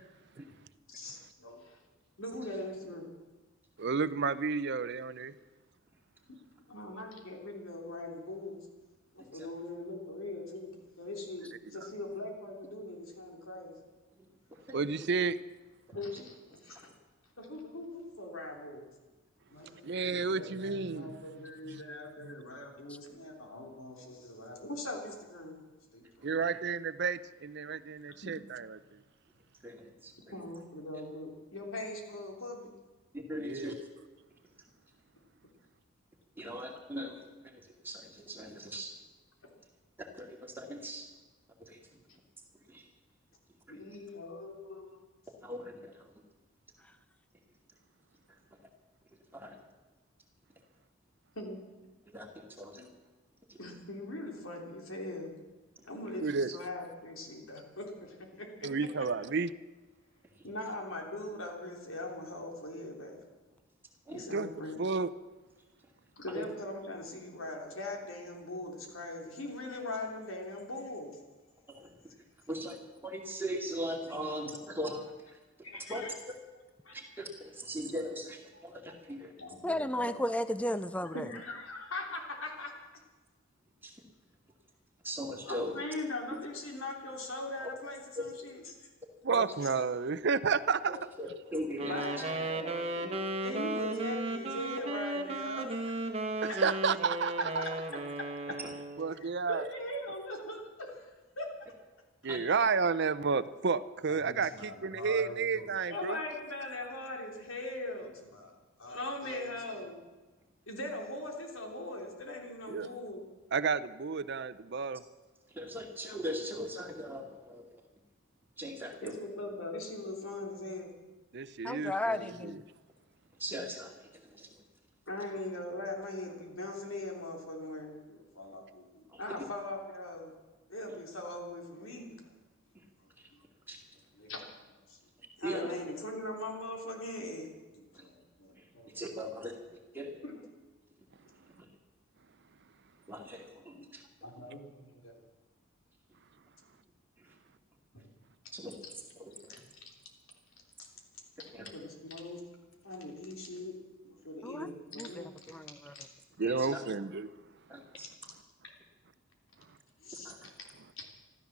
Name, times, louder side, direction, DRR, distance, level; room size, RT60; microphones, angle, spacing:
voice 1, 0.9-1.8 2.2-3.1 6.3-6.4 6.7-8.6 9.1-13.8 14.7-14.8 15.9-16.9 17.4-18.9 19.5-25.6 25.9-26.3 28.1-28.3 30.3-32.7 43.7-45.0 51.4-51.9 52.7-52.9 53.6-55.3 55.9-59.1 60.4-63.2 64.1-64.8 66.2-71.2 75.6-76.1 76.8-76.9 78.5-78.6 79.4-80.2 81.0-82.7 85.5-88.9 91.8-96.1 96.5-96.6 97.6-97.7 99.1-99.2 99.5-101.1 101.4-101.5 104.2-108.5 108.8-110.0 110.7-113.3 119.0-120.9 125.1-130.3 130.7-132.2 133.0-133.4 134.1-135.0 135.4-139.4 140.2-140.4 143.7-143.9 144.2-145.1 147.9-148.1 148.8-148.9 149.5-149.6 150.8-150.9 151.6-152.4 152.8-153.7 154.0-155.3 155.9-156.1 156.6-156.7 160.0-160.3 160.6-160.7 161.0-161.1, left 1 dB, 80° left, 1 dB, 3.4 m, -41 dB
voice 2, 3.8-5.3 14.7-15.4 19.8-21.2 21.7-21.8 22.2-22.3 26.2-28.8 33.4-33.7 56.2-56.6 58.6-59.5 64.3-64.5 64.8-65.1 89.2-91.0 96.4-97.6 99.0-99.6 102.2-106.2 112.7-112.9 113.5-115.0 121.3-122.6 156.4-157.3, right 5 dB, 55° right, 15 dB, 0.6 m, -31 dB
voice 3, 29.6-30.4 33.1-33.7 36.4-37.2 37.8-38.9 40.0-41.1 41.6-41.8 42.7-42.8 45.4-45.9 49.3-49.6 52.1-52.8 64.1-64.2 66.3-66.4 71.7-71.9 72.5-75.1 75.9-76.0 76.9-79.3 83.8-83.9 85.0-85.7 88.2-88.3 89.3-89.5 91.2-92.0 102.3-102.4 115.5-117.6 118.6-119.1 123.4-123.9 124.2-124.5 129.1-129.2 133.7-133.8 135.4-135.7 137.9-138.0 138.9-139.5 139.9-140.1 143.1-144.0 148.5-148.8 149.2-149.6 151.5-151.6 156.4-156.8 157.7-158.1 160.2-160.4, equal, 10° right, 0 dB, 2.5 m, -39 dB
voice 4, 79.6-81.2 121.6-122.5 154.4-154.7 155.0-155.2 155.5-155.9, left 1 dB, 5° left, 13 dB, 0.5 m, -33 dB
Wind instrument woodwind instrument, 91.8-99.2, right 2 dB, 30° right, 1.4 m, -36 dB
14.5 x 13.0 x 7.4 m, 1.2 s
head